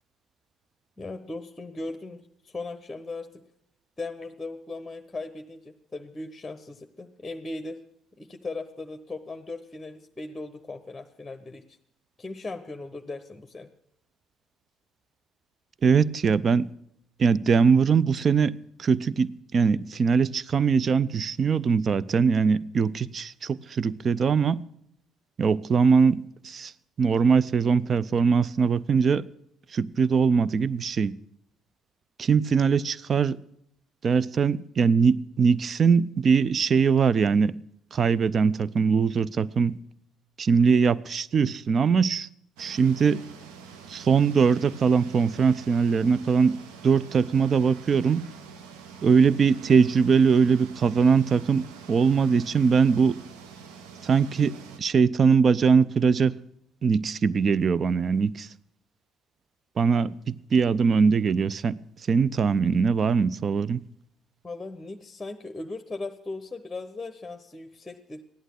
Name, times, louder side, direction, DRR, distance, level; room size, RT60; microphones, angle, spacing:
voice 1, 1.0-3.3 4.0-7.8 8.2-11.6 12.2-13.7 64.4-68.2, left 3 dB, 15° left, 7 dB, 1.0 m, -38 dB
voice 2, 15.8-16.7 17.2-18.5 18.8-24.6 25.4-26.7 27.0-29.2 29.7-31.1 32.2-33.4 34.0-37.5 37.9-39.8 40.4-42.3 42.6-43.2 43.9-46.6 46.8-48.2 49.0-53.2 54.0-56.3 56.8-58.5 59.8-61.8 62.1-63.8, right 5 dB, 40° right, 21 dB, 0.5 m, -22 dB
sound 1, 42.6-54.8, right 6 dB, 65° right, 1.0 m, -46 dB
15.5 x 11.0 x 6.3 m, 0.75 s
figure-of-eight pair, 50°, 0 cm